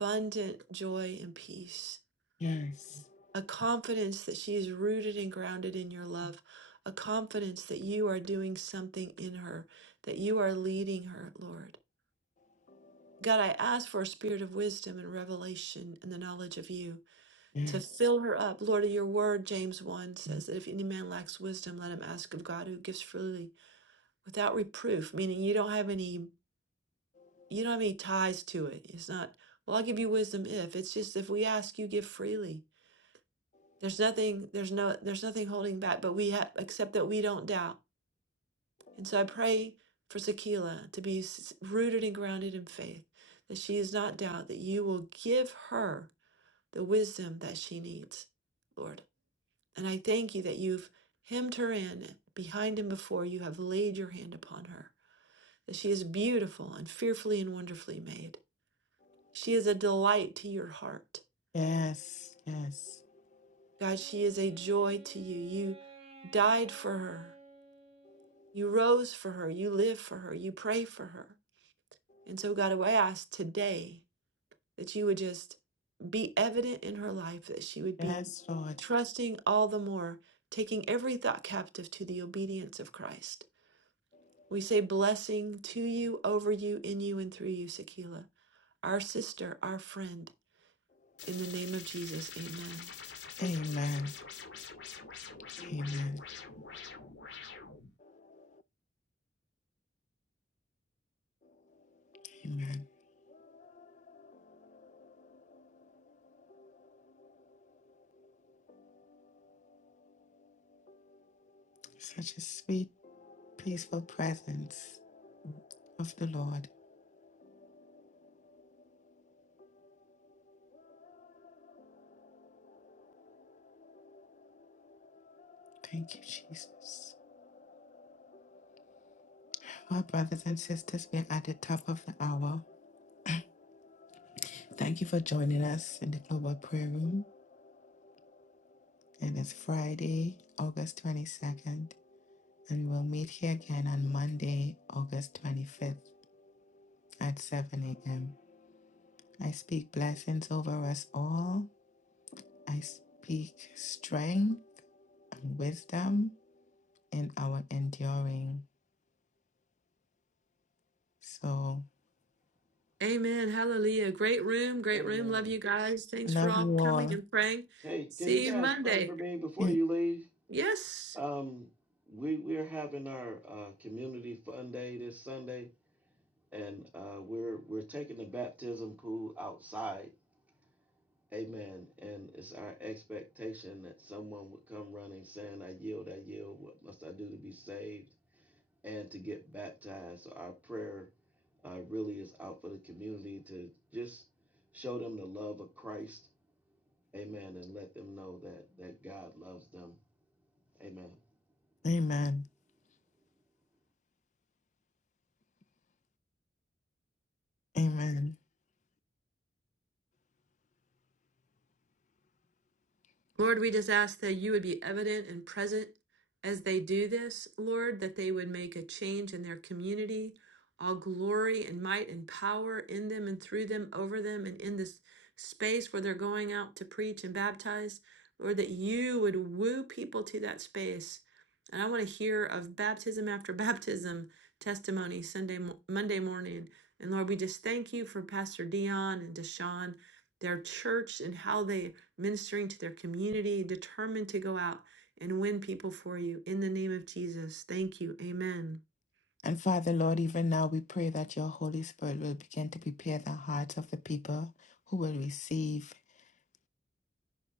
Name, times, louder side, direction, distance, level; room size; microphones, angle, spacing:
voice 1, 0.0-2.0 3.3-11.7 13.2-17.0 17.7-23.5 24.3-26.3 27.5-29.3 29.7-32.6 33.8-37.7 39.0-39.7 40.1-43.0 43.5-46.1 46.7-48.2 48.8-49.0 49.8-50.9 51.3-54.9 55.7-58.3 59.3-61.0 63.8-65.8 66.2-67.3 68.5-71.2 72.3-74.0 74.8-75.4 76.0-78.2 78.8-80.2 80.5-83.4 84.5-88.3 88.8-90.3 91.3-92.9 163.0-167.7 168.3-169.1 170.5-171.2 213.4-215.9 216.4-220.4 220.8-224.9 225.4-228.0 228.4-231.2 231.7-234.3 234.7-236.7 237.0-240.0 240.4-244.8 245.2-248.8, right 3 dB, 75° right, 0.8 m, -33 dB
voice 2, 2.4-3.0 12.7-13.3 17.5-17.9 27.2-27.5 38.9-39.1 61.5-63.1 68.1-68.6 72.2-72.3 78.0-78.9 91.2-91.5 93.4-94.2 95.6-97.1 102.1-102.9 103.3-105.8 106.5-107.4 108.2-108.3 108.7-109.6 110.9-111.2 111.9-118.1 118.4-118.7 119.8-119.9 120.5-138.5 139.2-141.9 142.6-146.2 146.4-146.5 146.8-146.9 147.2-148.6 149.4-151.7 152.3-154.7 155.3-156.3 157.1-158.6 161.2-161.9 166.3-167.2 169.6-169.8 201.8-202.5 207.7-208.3 249.4-254.5 254.9-255.9, left 3 dB, 40° left, 0.5 m, -36 dB
Wind instrument woodwind instrument, 63.8-68.6, right 3 dB, 35° right, 3.5 m, -55 dB
sound 1, 91.2-97.9, left 6 dB, 85° left, 2.4 m, -47 dB
voice 3, 164.9-165.5 167.8-170.3 171.1-171.7 172.1-175.7 176.5-180.1 181.3-188.0 188.8-191.1 191.6-194.2 194.7-196.2 197.1-200.0 200.8-201.2, equal, 10° right, 3.3 m, -40 dB
10.5 x 5.5 x 3.6 m
head